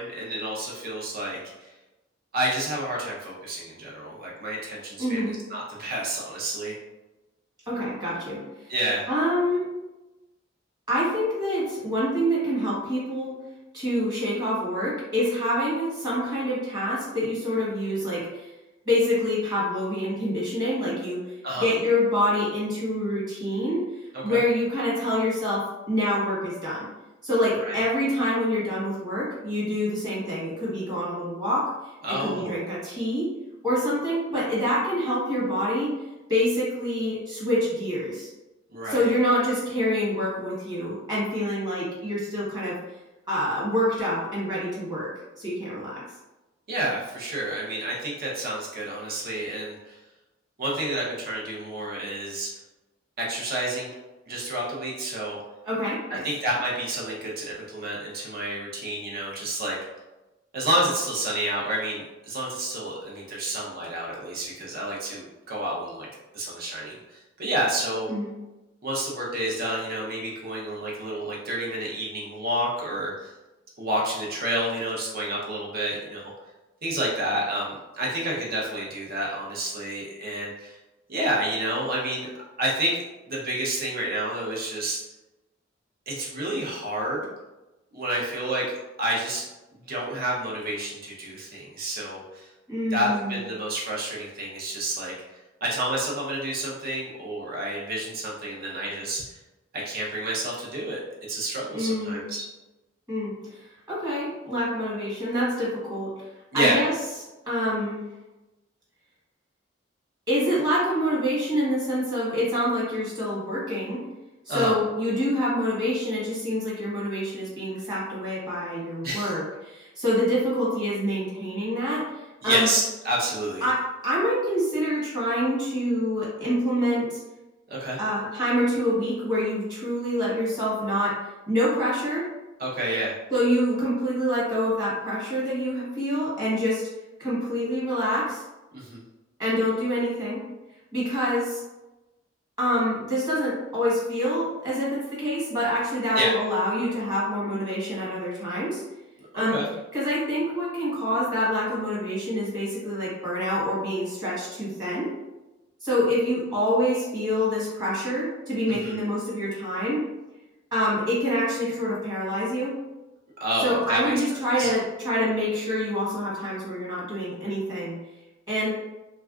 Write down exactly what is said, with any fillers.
and it also feels like I just have a hard time focusing in general. Like, my attention span is not the best, honestly. Yeah. I think that one thing that can help people to shake off work is having some kind of task that you sort of use, like, basically Pavlovian conditioning, like, you Uh-huh. get your body into a routine Okay. where you kinda tell yourself, "Now work is done." So, like, Right. every time when you're done with work, you do the same thing. It could be go on a little walk, it could be Oh. drink a tea or something, but that can help your body basically switch gears. So Right. you're not just carrying work with you and feeling like you're still kind of, uh, worked up and ready to work, so you can't relax. Yeah, for sure. I mean, I think that sounds good, honestly, and one thing that I've been trying to do more is exercising just throughout the week, so Okay, I think nice. that might be something good to implement into my routine, you know, just, like as long as it's still sunny out, or I mean, as long as it's still I mean, there's sunlight out at least because I like to go out when, like, the sun is shining. But, yeah, so Mhm. once the workday is done, you know, maybe going on, like, a little, like, thirty-minute evening walk or watching the trail, you know, just going up a little bit, you know, things like that. Um, I think I could definitely do that, honestly, and, yeah, you know, I mean, I think the biggest thing right now, though, is just it's really hard when I feel like I just don't have motivation to do things, so that's been Mm. the most frustrating thing, it's just, like, I tell myself I'm gonna do something or I envision something, and then I just I can't bring myself to do it. It's a struggle Mm. sometimes. Mm. Okay, lack of motivation, that's difficult. I Yeah. guess, um is it lack of motivation in the sense of it sounds like you're still working, Uh-huh. so you do have motivation, it just seems like your motivation is being sapped away by your work. So the difficulty is maintaining that. Um, Yes, absolutely. I I might consider trying to implement Okay. a time or two a week where you truly let yourself not no pressure Okay, yeah. so you completely let go of that pressure that you h feel and just completely relax Mhm. and don't do anything because, um, this doesn't always feel as if it's the case, but actually that Yeah. will allow you to have more motivation at other times. Um, Okay. 'cause I think what can cause that lack of motivation is basically, like, burnout or being stretched too thin. So if you always feel this pressure to be making Mhm. the most of your time, um, it can actually sort of paralyze you. So Oh, I that would makes just try sense. to try to make sure you also have times where you're not doing anything, and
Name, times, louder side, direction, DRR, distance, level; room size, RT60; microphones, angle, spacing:
voice 1, 0.0-1.7 2.3-6.8 8.7-9.1 21.4-21.7 24.1-24.4 27.5-27.9 32.0-32.6 38.7-39.1 46.7-50.0 50.6-52.5 53.2-53.9 54.3-55.4 56.1-59.8 60.5-66.1 66.3-68.1 68.8-73.3 73.8-76.3 76.8-80.8 81.1-82.3 82.6-83.0 83.3-85.0 86.1-87.3 87.9-88.7 89.0-89.4 89.9-92.5 92.9-95.1 95.6-99.2 99.7-101.0 101.3-102.4 106.5-106.8 114.5-114.7 119.0-119.3 122.4-123.7 127.7-128.0 132.6-133.2 138.7-139.0 146.1-146.4 149.2-149.7 158.7-159.0 163.4-164.7, right 1 dB, 55° right, -4 dB, 0.8 m, -29 dB
voice 2, 5.0-5.4 7.7-8.7 9.1-9.7 10.9-13.3 13.7-18.5 18.8-26.9 27.2-31.7 32.1-33.3 33.6-35.9 36.3-38.3 38.8-42.8 43.3-45.1 45.4-46.0 55.6-56.3 68.1-68.3 92.7-93.4 101.7-102.2 103.1-103.3 103.6-106.1 106.5-106.9 107.5-108.0 110.3-114.0 114.5-122.7 123.6-127.2 128.0-131.1 131.5-132.2 133.3-136.8 137.2-138.4 139.4-140.4 140.9-141.6 142.6-148.8 149.3-149.6 149.9-155.1 155.8-160.0 160.7-162.8 163.6-168.0 168.5-168.7, equal, 20° right, -7 dB, 1.3 m, -26 dB
3.2 x 2.4 x 2.4 m, 1.0 s
head